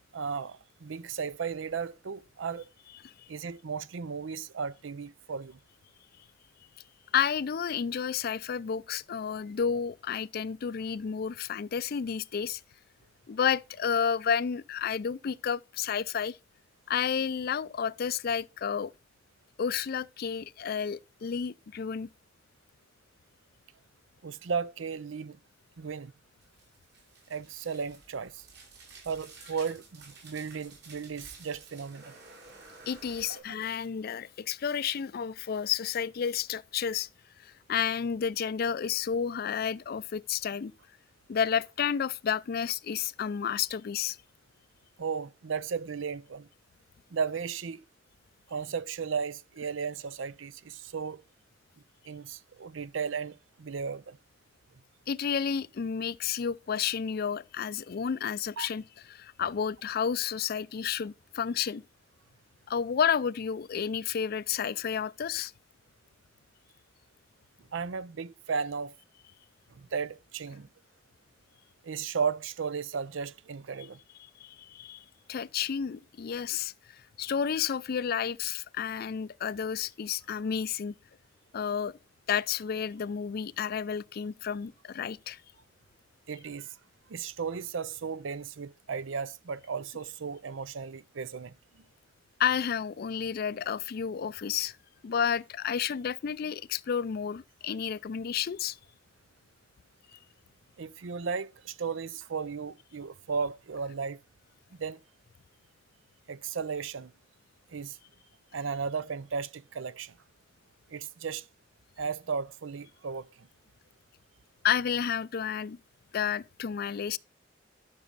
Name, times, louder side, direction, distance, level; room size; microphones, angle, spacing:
voice 1, 0.1-2.7 3.3-5.6 24.2-25.4 25.8-26.1 27.3-28.5 29.1-32.1 33.3-33.4 45.0-46.5 47.1-47.8 48.5-51.2 52.1-54.2 58.6-58.7 67.7-68.9 69.7-70.7 71.8-74.0 86.3-86.8 87.1-91.5 100.8-104.2 104.8-105.0 106.3-107.1 107.7-108.0 108.5-110.2 110.9-111.5 112.0-113.5, right 6 dB, 75° right, 0.5 m, -35 dB
voice 2, 7.1-12.6 13.3-16.4 16.9-18.9 19.6-22.1 32.9-37.1 37.4-40.7 41.3-44.2 55.1-61.8 62.7-65.5 74.4-80.9 81.5-82.0 82.3-85.4 92.4-94.8 95.0-98.8 100.1-100.2 114.6-115.8 116.1-117.2, left 7 dB, 50° left, 0.4 m, -31 dB
sound 1, 26.4-33.4, right 3 dB, 60° right, 5.6 m, -53 dB
12.5 x 6.2 x 3.9 m
head